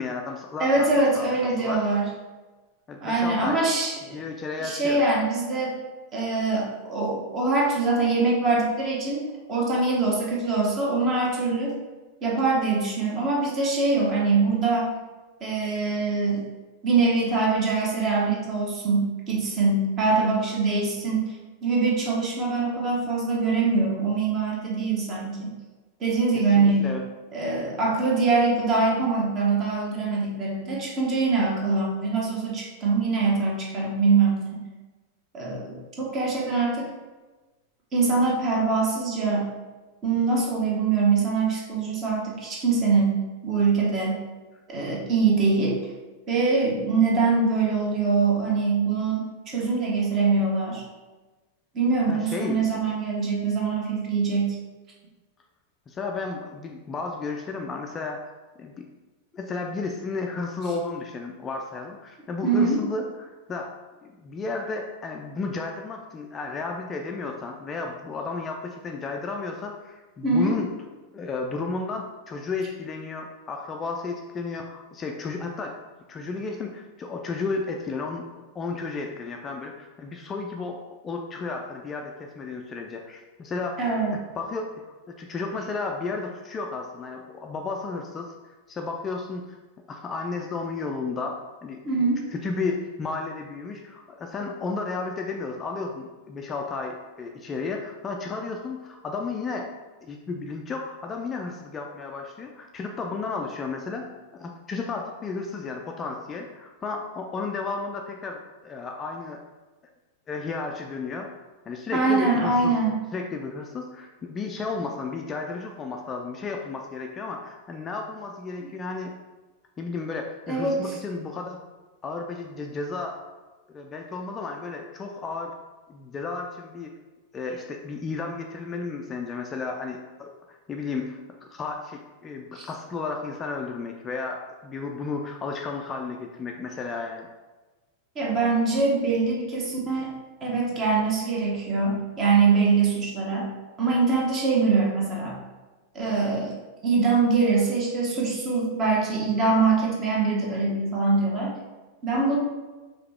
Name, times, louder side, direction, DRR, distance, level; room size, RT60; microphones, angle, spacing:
voice 1, 0.0-0.9 1.1-1.3 1.6-1.8 2.9-3.6 4.1-5.0 26.3-27.0 52.1-52.7 55.9-58.3 58.6-58.9 59.3-63.7 64.0-70.7 71.1-75.7 76.1-78.3 78.5-83.8 84.4-84.7 85.1-89.6 89.9-91.8 92.3-99.7 100.0-104.1 104.3-109.4 110.3-111.3 111.7-112.8 113.1-119.1 119.8-121.6 122.0-123.2 123.7-125.5 125.9-126.9 127.3-137.3, left 4 dB, 20° left, 2 dB, 0.4 m, -33 dB
voice 2, 0.6-2.1 3.0-4.2 4.6-5.8 6.1-11.7 12.2-14.9 15.4-16.4 16.8-21.3 21.6-25.5 26.0-26.9 27.3-34.6 35.3-36.9 37.9-39.5 40.0-44.2 44.7-45.8 46.3-50.8 51.7-54.5 62.4-62.8 70.2-70.5 83.8-84.2 91.9-92.3 111.9-113.0 120.5-120.8 132.5-132.6 138.1-140.1 140.4-143.5 143.8-145.3 145.9-146.5 146.8-151.5 152.0-152.4, right 4 dB, 30° right, -3 dB, 1.3 m, -23 dB
4.8 x 3.1 x 3.5 m, 1.2 s
figure-of-eight pair, 90°, 0 cm